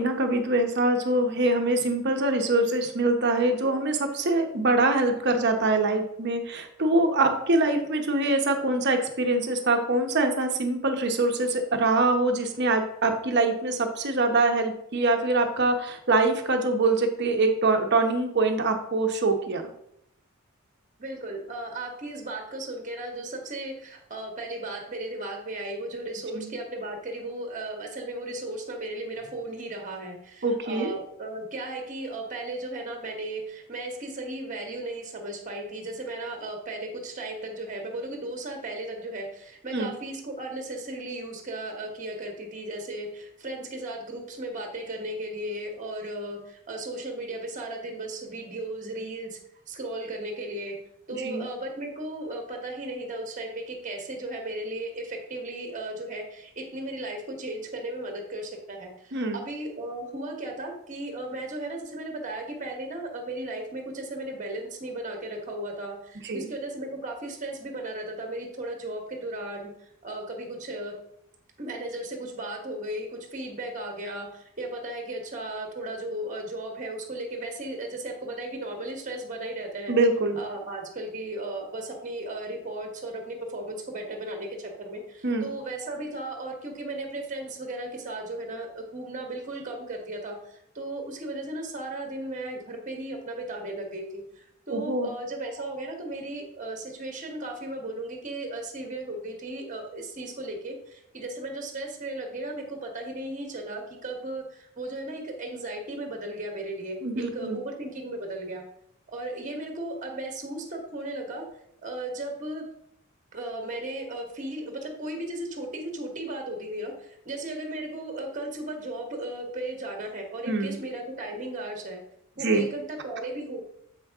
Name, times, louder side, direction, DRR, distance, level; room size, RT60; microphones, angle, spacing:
voice 1, 0.0-19.6 26.3-26.5 30.4-30.9 39.7-39.9 51.2-51.5 59.1-59.4 66.2-66.5 79.9-80.4 85.2-85.5 94.7-95.1 107.0-107.6 120.5-120.8 122.4-122.6, right 2 dB, 55° right, 5 dB, 0.9 m, -24 dB
voice 2, 21.0-49.4 49.7-50.8 51.1-70.9 71.6-79.9 80.4-108.6 109.1-111.4 111.8-112.6 113.3-122.0 122.4-123.6, right 1 dB, 35° right, 2 dB, 1.4 m, -36 dB
7.5 x 5.2 x 3.6 m, 0.74 s
head